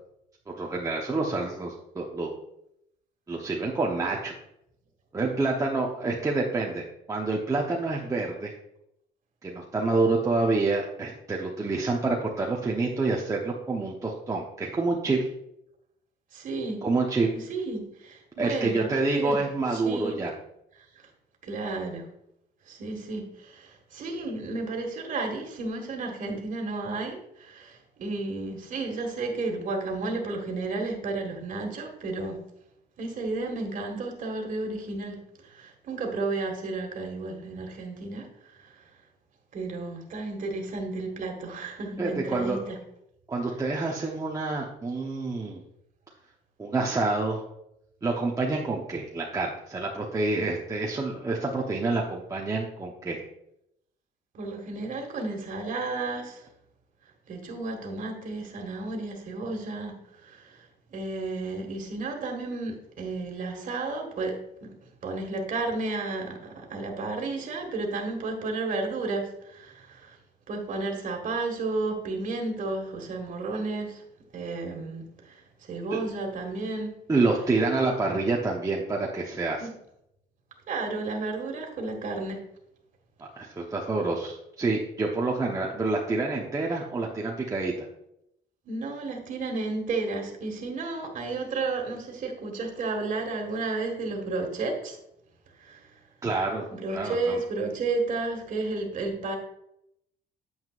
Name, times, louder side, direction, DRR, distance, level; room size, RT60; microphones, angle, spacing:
voice 1, 0.6-2.3 3.3-4.3 5.1-8.5 9.4-15.3 16.8-17.3 18.4-20.3 42.0-42.6 43.3-45.6 46.6-47.4 48.0-53.2 75.9-76.0 77.1-79.6 83.4-87.9 96.2-96.7 96.9-97.4, right 3 dB, 20° right, -2 dB, 1.0 m, -27 dB
voice 2, 16.3-16.8 17.3-19.4 19.7-20.2 21.4-22.0 22.7-32.4 33.0-38.3 38.5-38.8 39.5-42.8 54.3-56.4 57.3-60.7 60.9-64.7 65.0-70.2 70.5-74.0 74.3-76.9 79.6-79.7 80.7-82.4 88.7-95.0 95.6-95.9 96.7-99.4, right 3 dB, 50° right, 2 dB, 1.9 m, -32 dB
9.2 x 7.4 x 2.5 m, 0.79 s
cardioid pair, 110°, 17 cm